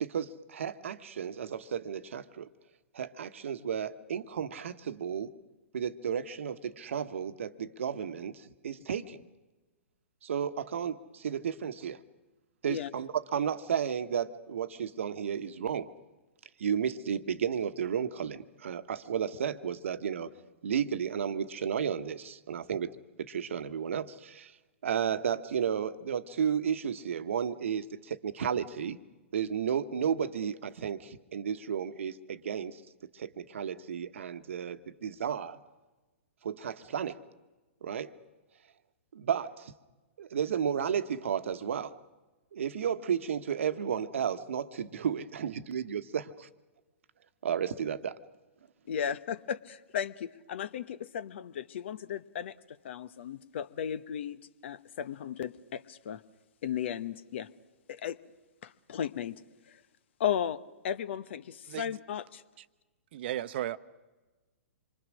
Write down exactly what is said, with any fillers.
because her actions, as I've said in the chat group, her actions were incompatible with the direction of the travel that the government is taking. So I can't see the difference here. Yeah. I'm not, I'm not saying that what she's done here is wrong. You missed the beginning of the room, Colin. Uh, as what I said was that, you know, legally, and I'm with Shania on this, and I think with Patricia and everyone else, uh, that, you know, there are two issues here. One is the technicality. There's no, nobody, I think, in this room is against the technicality and uh, the desire for tax planning, right? But there's a morality part as well. If you're preaching to everyone else not to do it and you do it yourself, I'll rest it at that. Yeah, thank you. And I think it was seven hundred. She wanted a, an extra thousand, but they agreed uh, seven hundred extra in the end. Yeah, a, a point made. Oh, everyone, thank you so the, much. Yeah, yeah, sorry.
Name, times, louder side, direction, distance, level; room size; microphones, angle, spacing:
voice 1, 0.0-2.5 2.9-5.3 5.7-9.2 10.2-12.0 12.6-15.9 16.6-20.3 20.6-24.5 24.8-29.0 29.3-32.8 33.1-35.6 36.4-37.2 37.8-38.1 39.1-39.7 40.2-41.9 42.5-46.5 47.4-48.2, right 8 dB, 70° right, 1.1 m, -33 dB
voice 2, 48.9-52.6 52.8-56.2 56.6-57.5 57.9-58.2 58.6-59.8 60.2-62.4, left 9 dB, 60° left, 1.0 m, -35 dB
voice 3, 63.1-63.8, right 12 dB, 55° right, 0.8 m, -35 dB
26.5 x 23.5 x 6.3 m
hypercardioid pair, 120°, 7 cm